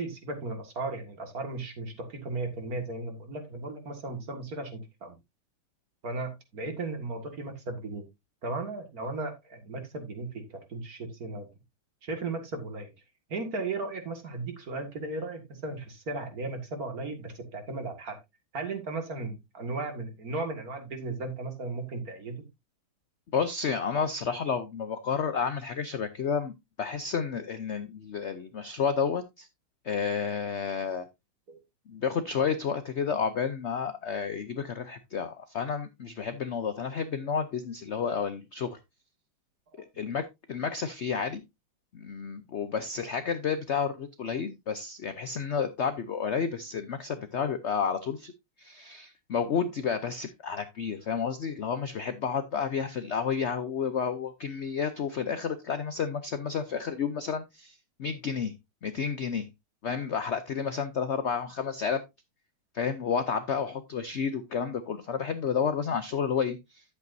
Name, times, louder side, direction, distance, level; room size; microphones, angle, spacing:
voice 1, 0.0-5.2 6.0-8.0 8.4-11.5 12.0-12.9 13.3-18.2 18.5-22.4 31.5-31.6 39.7-39.8, right 3 dB, 50° right, 2.3 m, -36 dB
voice 2, 23.3-26.5 26.8-29.5 29.8-31.1 31.9-38.8 40.0-41.4 41.9-48.3 48.6-58.5 58.8-59.5 59.8-62.0 62.7-66.8, left 6 dB, 80° left, 0.6 m, -31 dB
10.5 x 8.3 x 2.6 m
omnidirectional pair, 2.1 m